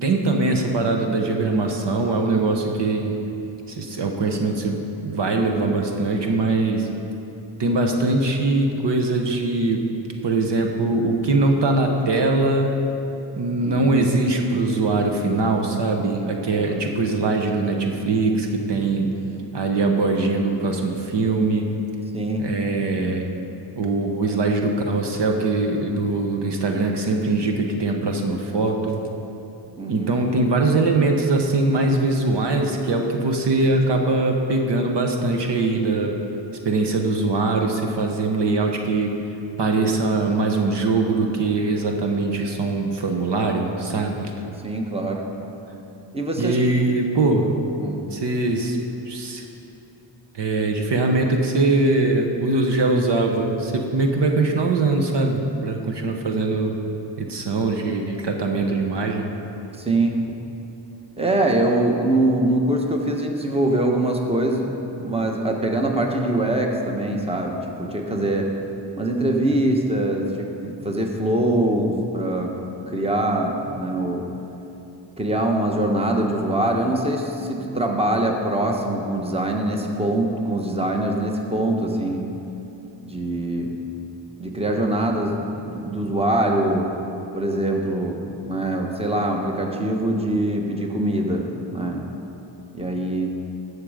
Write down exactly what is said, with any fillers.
Tem também essa parada da diagramação, é um negócio que é o conhecimento que você vai levar bastante, mas tem bastante coisa de, por exemplo, o que não está na tela não existe para o usuário final, sabe? Aqui é tipo o slide do Netflix, que tem ali a bordinha do próximo filme. Sim. É, o, o slide do carrossel que, do, do Instagram, que sempre indica que tem a próxima foto. Então tem vários elementos assim mais visuais, que é o que você acaba pegando bastante aí da experiência do usuário, você fazer um layout que pareça mais um jogo do que exatamente só um formulário, sabe? Sim, claro. E você... E, pô, vocês... É, de ferramenta que você já usava, você meio que vai continuar usando, sabe? Pra continuar fazendo edição de, de tratamento de imagem. Sim. É, eu, no, no curso que eu fiz a gente desenvolveu algumas coisas, mas pegando a parte de U X também, sabe? Tipo, tinha que fazer umas entrevistas, tinha que fazer flows para criar, né, o, criar uma jornada de usuário. Eu não sei se tu trabalha próximo com o design nesse ponto, com os designers nesse ponto, assim, de, de criar jornadas do usuário, por exemplo... Né, sei lá, um aplicativo de pedir comida, né? E aí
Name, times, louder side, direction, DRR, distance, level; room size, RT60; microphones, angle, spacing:
voice 1, 0.0-3.2 3.7-6.9 7.6-9.8 10.2-12.7 13.4-19.1 19.5-21.7 22.4-23.3 23.7-29.0 29.9-36.1 36.6-39.1 39.6-44.3 46.4-47.5 48.1-48.8 49.1-49.4 50.3-56.8 57.2-59.3, right 3 dB, 65° right, 3 dB, 1.2 m, -22 dB
voice 2, 16.6-16.9 22.1-22.5 29.8-30.1 44.6-45.3 46.1-46.6 47.8-48.0 59.7-60.2 61.2-68.5 69.0-72.5 72.9-74.3 75.2-82.3 83.0-83.7 84.4-86.9 87.3-92.0 92.7-93.3, right 1 dB, 15° right, 1 dB, 1.3 m, -23 dB
14.0 x 6.6 x 5.1 m, 2.8 s
cardioid pair, 65°, 46 cm